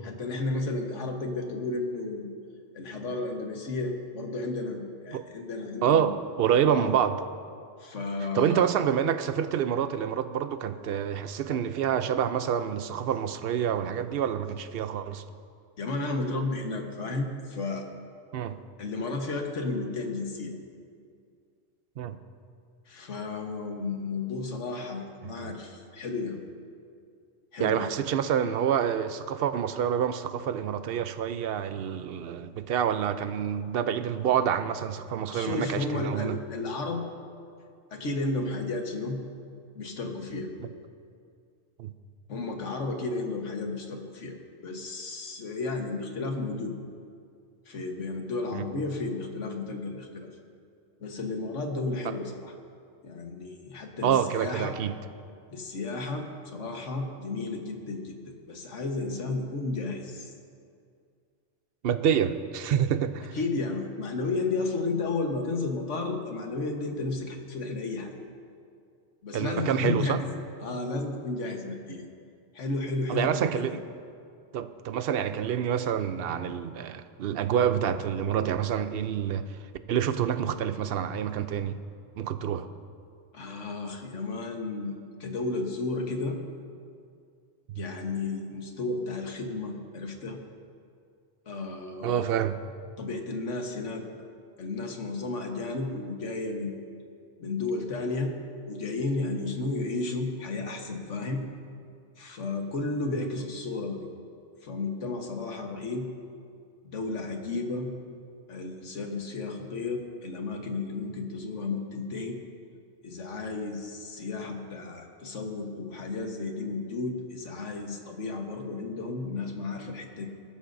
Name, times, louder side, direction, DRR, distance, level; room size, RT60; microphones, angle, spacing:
voice 1, 0.0-2.3 2.7-6.1 6.7-6.9 7.8-8.7 15.8-17.9 18.8-20.5 22.9-26.4 27.5-28.0 35.3-37.0 37.9-39.2 39.7-40.5 42.3-44.4 44.6-46.7 47.7-50.3 51.0-52.5 53.0-54.8 55.5-60.3 63.3-68.1 69.2-70.3 70.6-72.0 72.5-73.8 83.3-84.9 85.2-86.4 87.7-90.4 91.5-92.3 93.0-94.0 94.6-96.8 97.4-98.3 98.7-101.4 102.2-104.1 104.6-106.1 106.8-107.9 108.5-112.4 113.0-120.3, left 3 dB, 75° left, 3 dB, 1.6 m, -33 dB
voice 2, 5.8-7.2 8.3-15.2 18.3-18.6 22.0-22.2 25.2-25.5 27.6-36.4 40.6-40.7 41.8-41.9 48.5-48.7 52.0-52.1 54.0-55.0 61.8-63.4 69.3-70.2 73.1-73.8 74.5-79.6 79.9-81.8 82.2-82.7 87.7-87.8 92.0-92.6 103.1-103.3, right 9 dB, 60° right, 11 dB, 0.7 m, -27 dB
20.0 x 13.0 x 2.6 m, 2.3 s
omnidirectional pair, 1.3 m